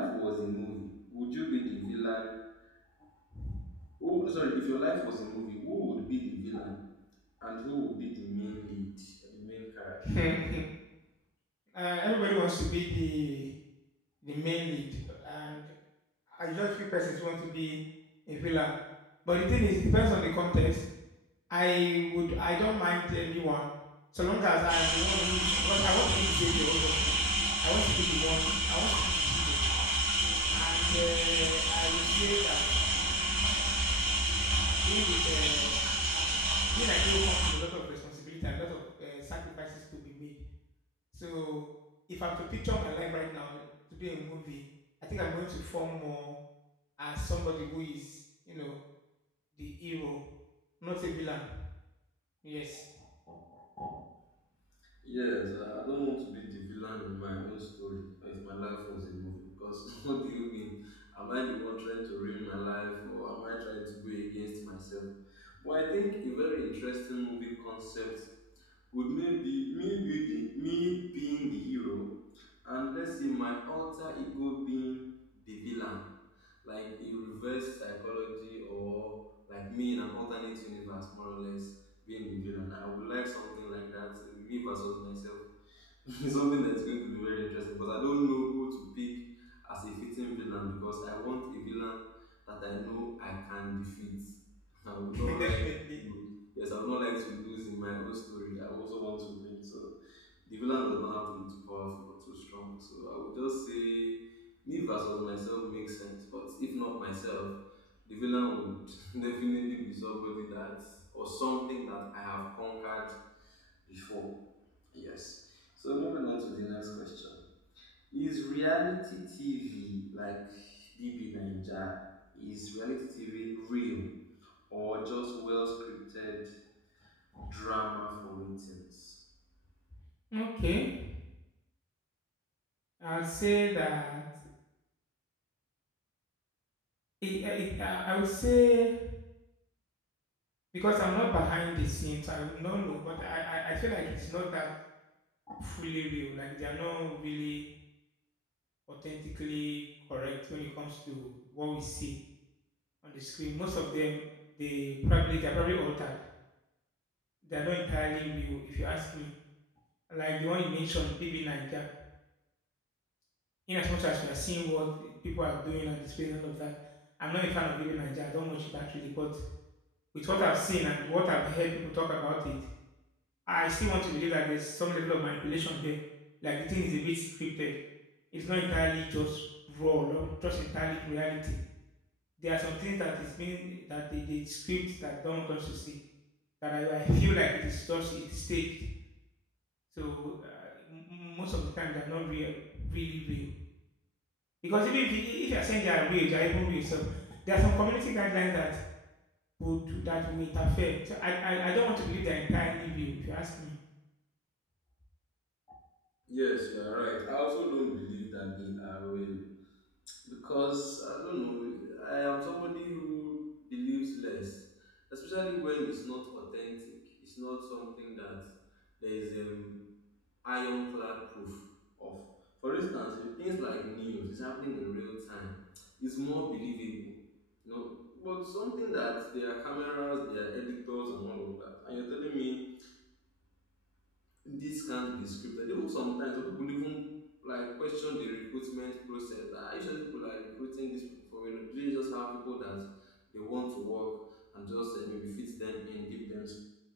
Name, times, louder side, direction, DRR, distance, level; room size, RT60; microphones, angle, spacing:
voice 1, 0.0-2.4 4.0-6.8 7.4-10.0 55.0-65.0 65.4-68.2 68.9-72.1 72.4-75.0 75.3-76.0 76.6-79.2 79.5-81.7 82.0-85.4 85.7-89.2 89.6-92.0 92.5-94.2 94.8-95.6 96.0-96.3 96.5-100.2 100.4-104.1 104.6-107.5 108.1-110.8 111.1-113.1 113.9-114.3 114.9-115.3 115.8-117.4 117.8-122.0 122.3-124.0 124.4-126.5 127.4-129.1 206.3-209.4 210.2-213.4 213.7-214.6 215.1-216.8 217.2-218.4 219.0-219.7 220.4-221.6 222.0-222.2 222.6-225.5 226.0-227.1 227.6-232.9 234.4-237.0 237.4-241.0 241.3-242.8 243.3-244.2 244.5-246.6, equal, 50° left, -2 dB, 0.7 m, -37 dB
voice 2, 10.0-10.6 11.7-13.5 14.2-15.6 16.3-17.8 18.3-18.7 19.3-20.8 21.5-23.7 24.1-27.1 27.6-29.6 30.5-32.6 34.9-35.9 36.8-40.3 41.1-41.6 42.1-43.6 43.9-44.6 45.1-46.3 47.0-48.2 48.5-48.8 49.6-50.2 50.8-51.4 52.4-52.8 53.3-53.4 53.8-54.0 95.1-96.0 127.3-127.5 130.3-131.1 133.0-134.2 137.2-139.0 140.7-144.7 145.5-147.6 149.0-149.8 150.1-152.1 153.0-154.2 154.6-156.1 157.4-159.3 160.1-161.9 163.7-166.7 167.2-169.4 170.1-172.6 173.5-176.0 176.4-177.7 178.3-179.4 179.7-181.6 182.4-186.0 186.6-188.9 190.0-193.5 194.6-197.2 197.5-198.8 199.6-203.7, left 1 dB, 15° left, -8 dB, 0.4 m, -32 dB
sound 1, 24.7-37.5, right 1 dB, 10° right, 0.9 m, -29 dB
4.2 x 2.1 x 2.5 m, 0.92 s
head